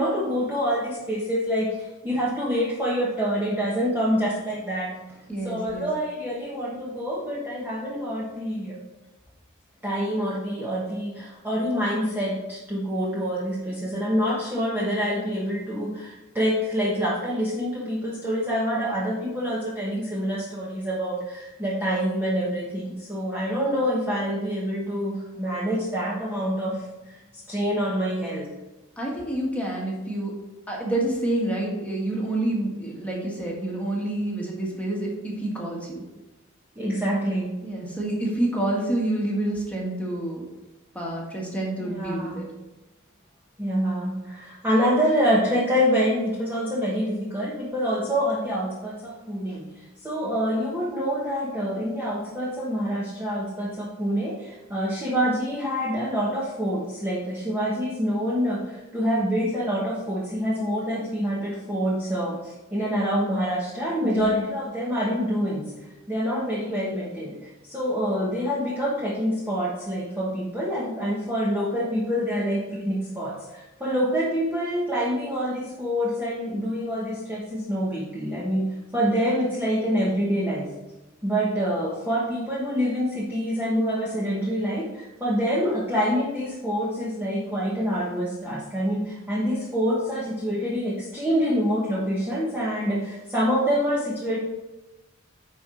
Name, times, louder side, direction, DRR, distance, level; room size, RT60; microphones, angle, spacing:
voice 1, 0.0-5.2 5.4-8.8 9.8-28.5 36.8-37.5 41.8-42.5 43.6-65.7 66.1-80.7 81.2-94.4, equal, 10° right, -6 dB, 1.2 m, -26 dB
voice 2, 5.3-5.9 29.0-30.4 30.7-36.0 37.6-40.5 40.9-42.4 64.0-64.4, right 1 dB, 5° left, -3 dB, 1.8 m, -28 dB
10.0 x 4.5 x 3.8 m, 1.0 s
head